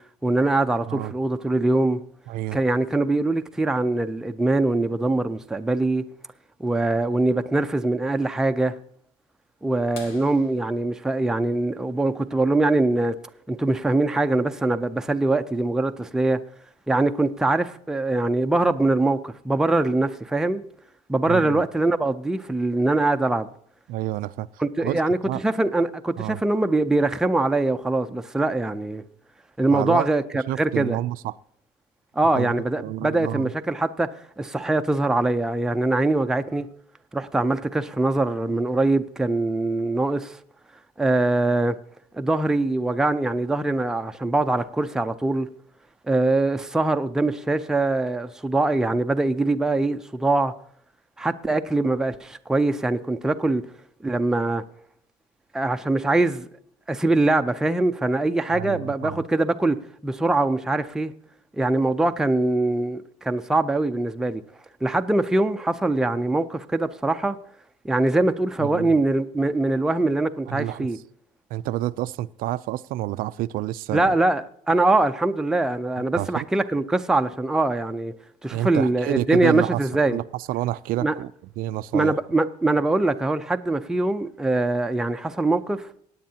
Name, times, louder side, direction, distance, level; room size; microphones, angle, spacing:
voice 1, 0.2-2.0 2.5-6.0 6.6-8.8 9.6-13.2 13.5-16.4 16.9-20.6 21.1-23.5 24.6-25.2 25.4-29.0 29.6-31.0 32.2-34.1 34.4-36.7 37.1-40.4 41.0-41.8 42.1-45.5 46.1-50.5 51.2-53.6 54.0-54.6 55.5-56.5 56.9-59.8 60.0-61.1 61.5-64.4 64.8-67.4 67.8-71.0 73.9-78.1 78.4-80.2 81.0-81.1 81.9-85.9, right 2 dB, 5° right, 0.4 m, -23 dB
voice 2, 2.3-2.6 21.3-21.6 23.9-25.4 26.2-26.4 29.7-30.1 30.5-31.4 32.4-32.5 32.8-33.5 58.5-59.2 68.6-69.0 70.5-70.9 71.5-74.1 76.1-76.5 78.5-79.8 80.1-81.3 81.6-82.2, right 15 dB, 65° right, 0.4 m, -29 dB
sound 1, 10.0-12.4 14.3-14.4 16.7-16.8 18.5-18.7 19.5-19.6, left 4 dB, 80° left, 2.2 m, -47 dB
18.0 x 9.4 x 2.8 m
cardioid pair, 160°, 16 cm